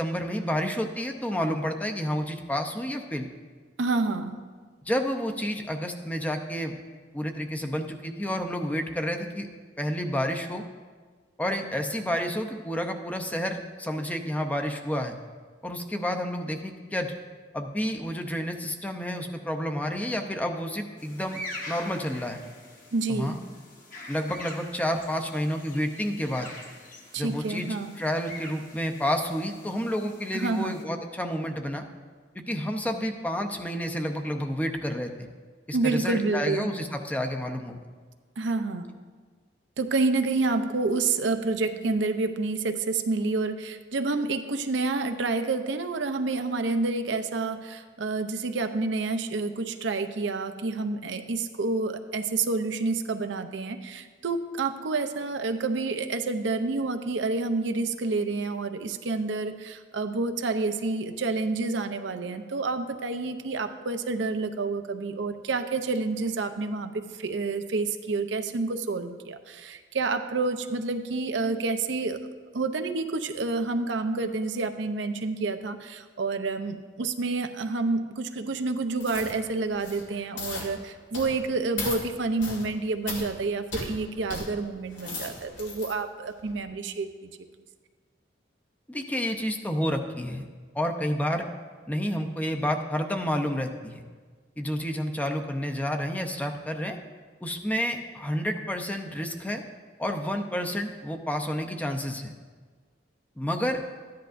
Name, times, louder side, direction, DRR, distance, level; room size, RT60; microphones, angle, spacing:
voice 1, 0.0-3.3 4.9-6.7 7.1-9.5 9.8-10.6 11.4-15.2 15.6-17.1 17.5-21.4 21.7-22.4 23.1-23.4 24.1-26.5 27.2-27.7 28.0-31.8 32.3-35.3 35.7-37.8 88.9-90.4 90.7-91.5 91.9-94.0 94.6-97.0 97.4-99.6 100.0-102.3 103.4-103.8, equal, 10° left, 4 dB, 0.6 m, -30 dB
voice 2, 3.8-4.4 22.9-23.4 27.1-28.0 30.3-30.8 35.7-36.7 38.4-39.0 39.8-72.2 72.5-87.3, right 3 dB, 80° right, 7 dB, 0.6 m, -29 dB
sound 1, 21.0-30.8, left 1 dB, 50° left, 1.3 m, -44 dB
sound 2, 79.0-79.4 79.7-80.0 80.4-80.7 81.1-81.4 81.8-82.0 82.4-82.7 83.1-83.3 83.7-83.9 84.3-84.5 84.9-85.9 86.4-86.5, left 3 dB, 85° left, 2.0 m, -36 dB
13.5 x 10.5 x 2.5 m, 1.5 s
head